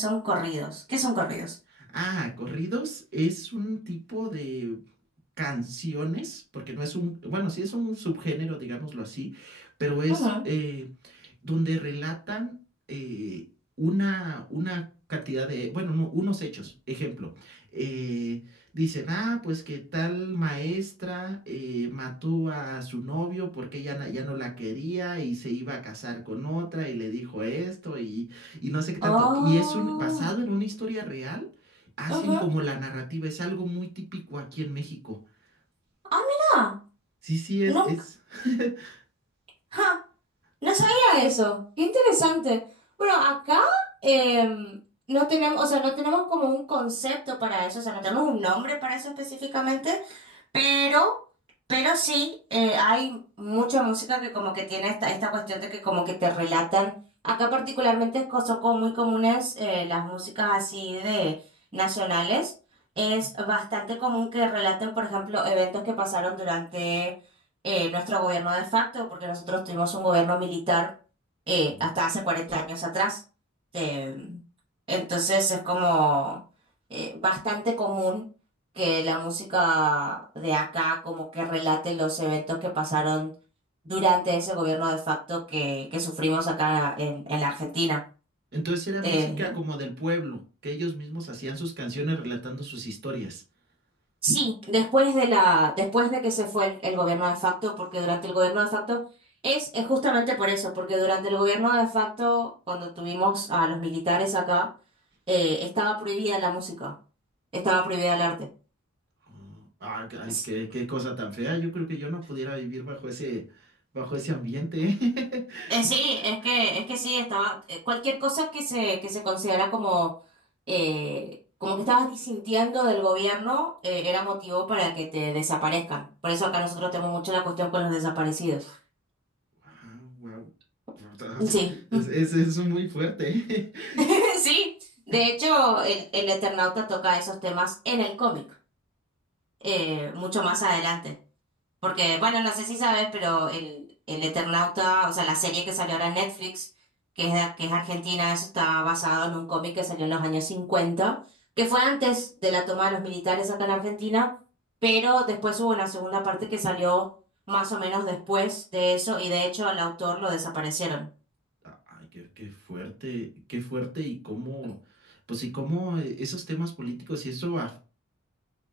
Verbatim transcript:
son corridos. ¿Qué son corridos? Ah, corridos es un tipo de canciones, porque no es un, bueno, sí es un subgénero, digámoslo así, pero es uh-huh. eh, donde relatan eh, una, una cantidad de, bueno, no, unos hechos. Ejemplo, eh, dicen, ah, pues que tal maestra eh, mató a su novio porque ella ya no la quería y se iba a casar con otra y le dijo esto y, y no sé qué tanto. Oh. Y es un, basado en una historia real, hacen uh-huh. como la narrativa, es algo muy típico aquí en México. Ah, mira. Sí, sí, es... No, es... ja, no sabía eso, qué interesante. Bueno, acá... Eh... No tenemos, o sea, no tenemos como un concepto para eso, o sea, no tenemos un nombre para eso específicamente, pero, pero sí eh, hay mucha música que como que tiene esta, esta cuestión de que como que te relatan. Acá particularmente son como muy comunes eh, las músicas así de nacionales. Es bastante común que relaten, por ejemplo, eventos que pasaron durante eh, nuestro gobierno de facto, porque nosotros tuvimos un gobierno militar eh, hasta hace cuarenta años atrás. Eh, Entonces es como eh, bastante común que la música de acá como que relate los eventos que pasaron durante ese gobierno de facto que, que sufrimos acá en, en la Argentina. Entonces era eh, música como del pueblo, que ellos mismos hacían sus canciones relatando sus historias. Sí, después de, la, después de que se fue el, el gobierno de facto, porque durante el gobierno de facto... Es, es justamente por eso, porque durante el gobierno de facto, cuando tuvimos a los militares acá, eh, estaba prohibida la música, estaba prohibida el arte. Ah, ay, qué, qué cosa tan fea. Yo creo que yo no pudiera vivir bajo ese, bajo ese ambiente. eh, sí, es que, es que sí, estaba, cualquier cosa que se, que se considera como, eh, como que estabas disintiendo del gobierno, eh, era motivo para que te desaparezcan. Por eso acá nosotros tenemos mucho la cuestión con los desaparecidos. Sí. Es, es, es muy fuerte. Sí, de hecho el, el Eternauta toca esos temas en el cómic eh, mucho más adelante, porque bueno, no sé si sabes, pero el, el Eternauta, o sea, la serie que salió ahora en Netflix, que es, de, que es argentina, eso está basado en un cómic que salió en los años cincuenta, que fue antes de la toma de los militares acá en Argentina, pero después hubo una segunda parte que salió más o menos después de eso, y de hecho al autor lo desaparecieron. Ay, qué, qué fuerte, qué fuerte, y cómo, pues y cómo esos temas políticos y eso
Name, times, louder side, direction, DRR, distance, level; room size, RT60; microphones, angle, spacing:
voice 1, 0.0-1.5 10.1-10.4 29.0-30.3 32.1-32.4 36.1-36.7 37.7-37.9 39.7-40.0 40.6-42.6 43.0-44.7 45.1-51.2 51.7-56.9 57.2-61.3 61.7-62.5 63.0-67.1 67.6-70.9 71.5-73.2 73.7-74.4 74.9-76.4 76.9-78.2 78.7-83.3 83.9-88.0 89.0-89.5 94.2-99.0 99.4-104.7 105.3-106.9 107.5-108.5 110.3-110.4 115.7-120.1 120.7-121.3 121.6-128.8 131.4-132.0 134.0-134.7 135.1-138.4 139.6-141.1 141.8-143.8 144.1-146.7 147.2-151.1 151.6-154.3 154.8-157.0 157.5-161.1, right 1 dB, 25° right, -4 dB, 0.6 m, -25 dB
voice 2, 1.7-4.8 5.4-12.5 12.9-13.4 13.8-14.8 15.1-35.2 37.2-37.9 38.3-39.0 71.7-71.9 88.5-93.4 109.3-115.8 129.6-130.5 131.0-131.5 131.9-134.0 161.9-167.8, right 1 dB, 50° right, 1 dB, 0.9 m, -31 dB
3.7 x 2.1 x 2.3 m, 0.34 s
head